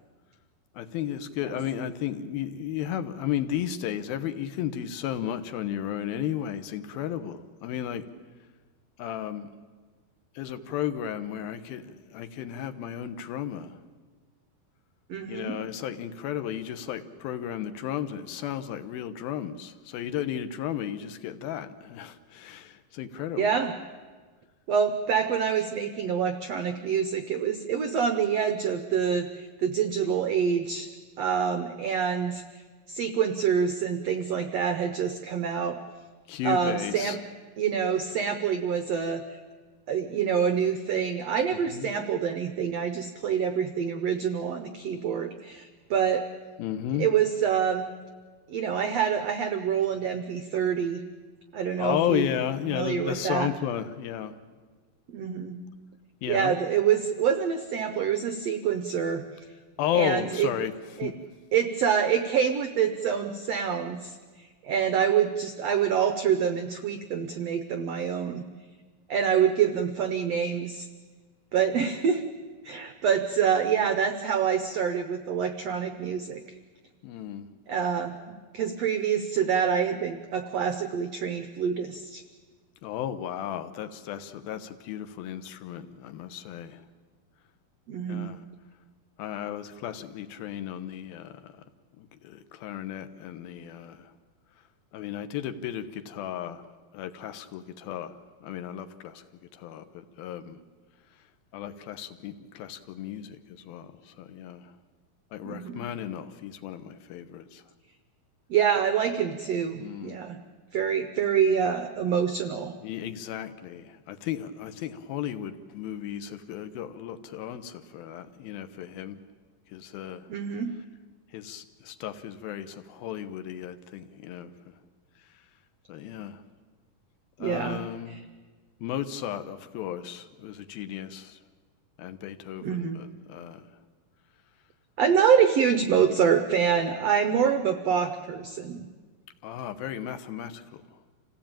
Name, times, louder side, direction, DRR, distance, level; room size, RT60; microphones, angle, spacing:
voice 1, 0.7-8.0 9.0-9.5 10.4-13.8 15.3-23.5 36.3-37.2 41.7-41.9 46.6-47.1 51.8-54.4 56.2-56.6 59.8-61.3 77.0-77.5 82.8-86.8 88.1-88.4 89.2-91.5 92.0-94.1 94.9-96.6 96.9-99.2 99.5-100.6 101.5-104.7 105.3-107.6 109.7-110.2 112.8-119.2 119.7-120.3 121.3-124.5 125.9-126.4 127.4-128.2 128.8-131.4 132.0-133.7 139.4-140.6, left 10 dB, 75° left, 10 dB, 2.8 m, -34 dB
voice 2, 15.1-15.6 23.4-23.7 24.7-30.9 31.2-32.6 32.9-35.8 36.4-37.2 37.6-39.4 39.9-46.3 47.0-47.9 48.5-51.0 51.5-52.2 52.7-53.5 55.1-55.6 56.3-59.2 59.9-60.5 61.0-61.1 61.5-64.1 64.6-68.4 69.1-70.9 71.5-72.2 72.6-76.4 77.7-78.1 78.5-82.2 87.9-88.3 105.4-105.9 108.5-110.4 110.7-112.7 120.3-120.7 127.4-127.8 132.6-133.1 135.0-138.8, right 7 dB, 85° right, 8 dB, 1.4 m, -26 dB
27.0 x 16.5 x 8.9 m, 1.4 s
omnidirectional pair, 4.4 m